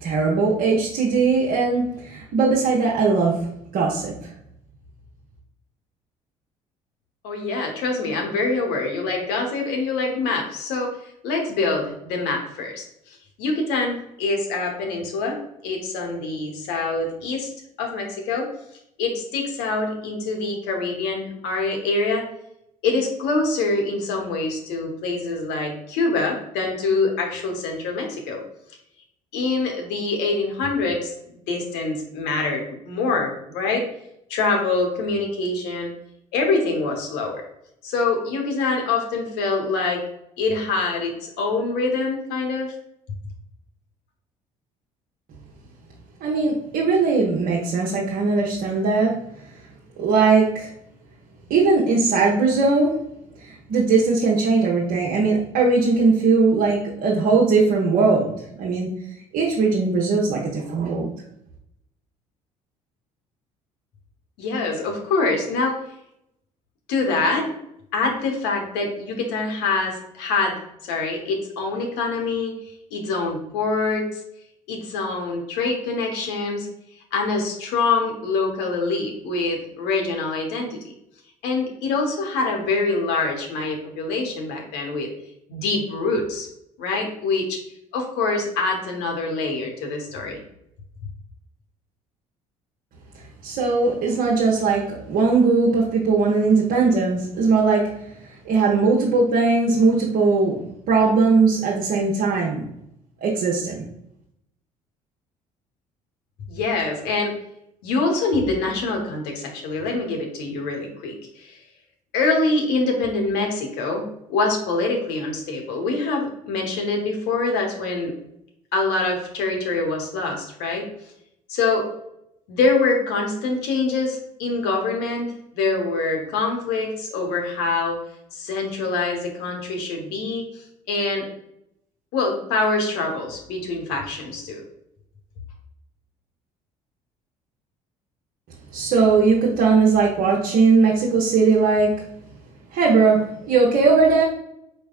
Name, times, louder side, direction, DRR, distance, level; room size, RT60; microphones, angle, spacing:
voice 1, 0.0-3.4 3.7-4.1 46.2-49.1 50.0-50.7 51.5-52.9 53.4-58.3 58.6-58.9 59.3-61.1 93.4-97.9 98.4-100.6 100.9-102.7 103.2-103.9 138.7-141.9 142.7-144.2, right 4 dB, 55° right, -4 dB, 1.0 m, -19 dB
voice 2, 7.2-11.0 11.2-17.5 17.8-18.5 19.0-22.2 22.8-28.4 29.3-31.1 31.5-33.9 34.3-35.9 36.3-37.4 37.8-40.0 40.4-42.7 64.4-65.8 66.9-67.5 67.9-72.5 72.9-74.2 74.7-76.7 77.1-80.8 81.4-85.1 85.5-86.5 86.8-87.6 87.9-90.4 106.5-107.3 107.8-111.6 112.1-118.1 118.7-120.9 121.5-121.9 122.5-128.0 128.3-131.3 132.1-134.6, left 3 dB, 65° left, 2 dB, 1.1 m, -25 dB
4.6 x 4.4 x 2.4 m, 0.77 s
figure-of-eight pair, 55°, 18 cm